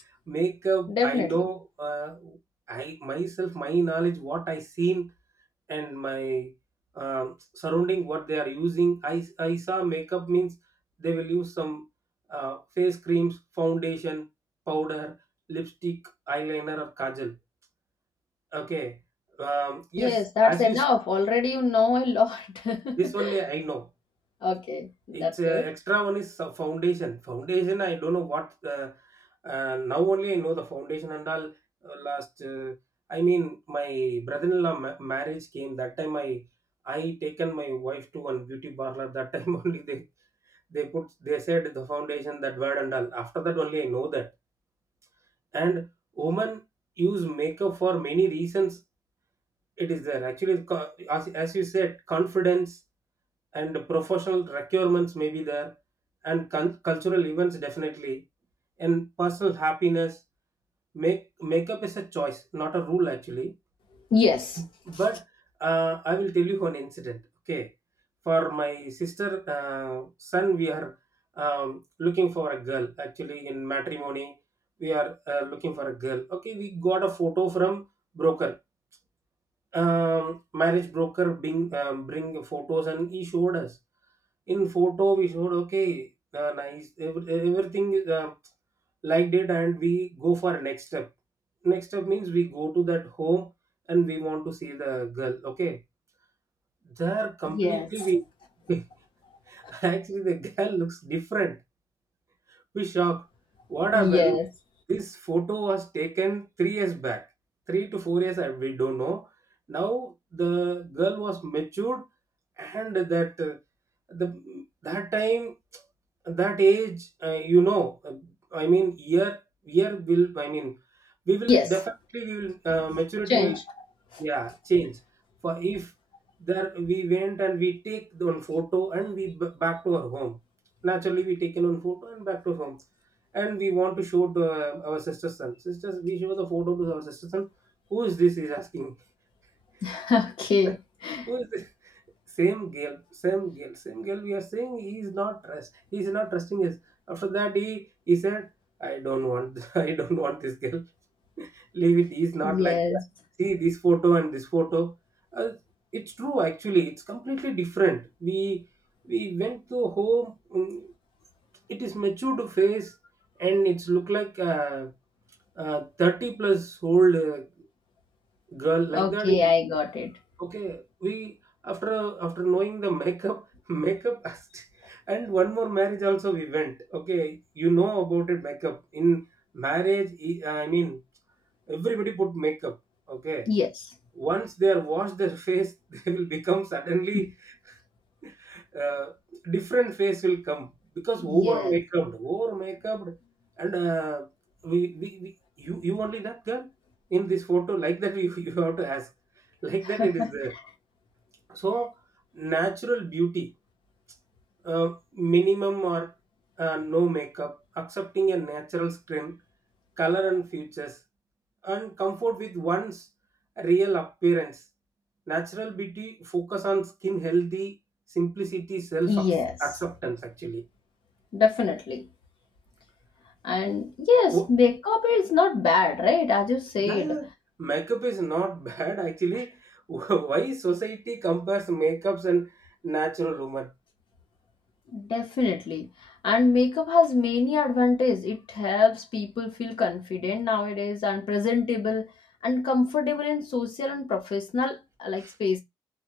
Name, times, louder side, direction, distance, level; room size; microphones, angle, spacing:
voice 1, 0.3-2.4 2.7-5.1 5.7-6.5 7.0-10.5 11.0-11.9 12.3-14.3 14.7-15.1 15.5-16.0 16.3-17.3 18.5-18.9 19.4-20.1 20.4-20.8 23.0-23.9 25.1-28.9 29.4-31.5 31.8-32.8 33.1-36.4 36.9-40.0 40.7-44.3 45.5-45.9 46.2-46.6 47.0-48.8 49.8-52.8 53.5-55.7 56.2-58.2 58.8-60.2 60.9-63.5 64.9-65.2 65.6-67.2 67.5-67.7 68.3-70.9 71.4-74.4 74.8-77.8 78.2-78.6 79.7-83.7 84.5-88.3 89.0-91.1 91.6-93.5 93.9-95.8 97.0-98.2 98.7-98.8 99.5-101.6 102.7-103.2 103.7-104.4 104.9-107.3 107.7-109.3 109.7-112.0 112.6-113.6 114.1-115.5 116.3-118.2 118.5-119.4 119.7-120.8 121.3-121.8 122.1-123.5 124.2-125.0 125.4-125.9 126.4-130.4 130.8-132.8 133.3-137.5 137.9-138.9 140.7-140.8 141.3-141.7 142.4-146.8 147.1-148.5 148.8-150.8 151.4-153.0 153.4-154.9 155.3-155.6 155.9-158.6 159.0-160.9 161.7-162.9 163.4-164.9 165.6-167.5 168.5-169.4 170.4-171.3 171.6-179.2 179.5-181.0 181.7-182.8 183.1-183.5 184.2-187.3 188.2-189.1 189.4-190.7 191.0-193.1 193.6-194.3 194.6-195.3 195.6-196.7 197.1-199.1 199.6-200.5 201.5-201.9 202.3-203.5 204.6-206.1 206.6-209.4 210.0-211.0 211.6-213.1 213.6-214.6 215.3-217.7 218.2-219.3 219.6-220.6 224.3-224.4 226.8-227.3 227.6-229.5 229.9-232.5 232.8-233.7 245.2-245.3, right 4 dB, 35° right, 0.6 m, -27 dB
voice 2, 0.9-1.5 20.0-23.4 24.4-25.7 64.1-65.0 97.5-98.1 103.9-104.5 121.5-121.7 123.3-123.6 124.1-124.2 139.8-140.8 141.0-141.3 152.4-153.0 168.9-170.2 183.5-183.9 187.1-187.2 191.2-191.7 199.8-200.3 219.1-219.5 221.3-222.1 223.4-227.2 234.9-242.1 242.4-245.6, left 4 dB, 75° left, 0.9 m, -25 dB
2.4 x 2.2 x 2.9 m
wide cardioid pair, 140°, 9 cm